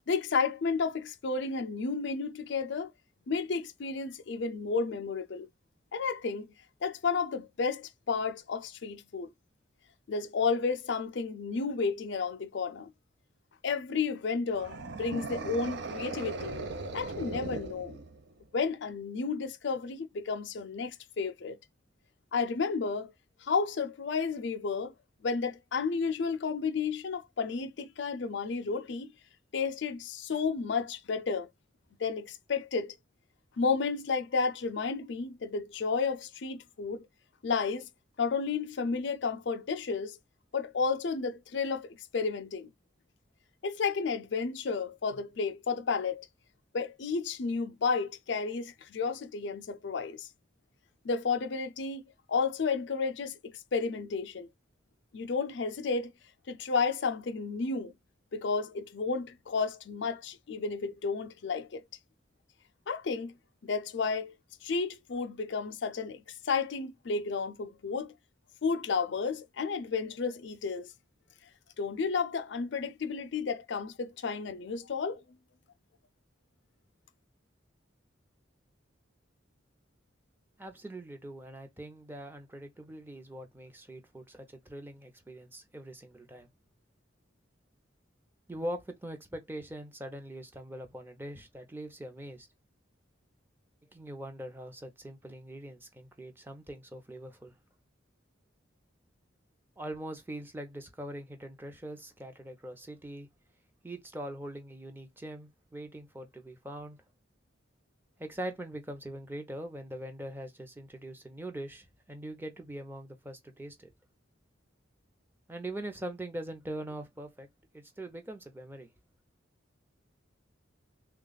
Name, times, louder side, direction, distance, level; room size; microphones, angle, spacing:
voice 1, 0.1-2.9 3.3-5.5 5.9-6.5 6.8-9.3 10.1-12.9 13.6-16.6 16.9-18.0 18.5-21.6 22.3-23.1 23.4-24.9 25.2-29.1 29.5-31.5 32.0-32.9 33.6-37.1 37.4-37.9 38.2-40.2 40.5-42.7 43.6-46.3 46.7-50.3 51.0-52.0 52.3-54.5 55.1-56.1 56.5-57.9 58.3-61.8 62.9-63.3 63.6-64.3 64.6-68.1 68.6-70.9 71.8-75.2, left 5 dB, 60° left, 0.5 m, -32 dB
sound 1, 14.5-18.4, right 3 dB, 60° right, 0.6 m, -38 dB
voice 2, 80.6-86.5 88.5-92.5 93.9-97.5 99.8-103.3 103.8-107.0 108.2-113.9 115.5-117.5 117.7-118.9, right 1 dB, 10° right, 0.7 m, -42 dB
3.4 x 2.3 x 3.9 m
head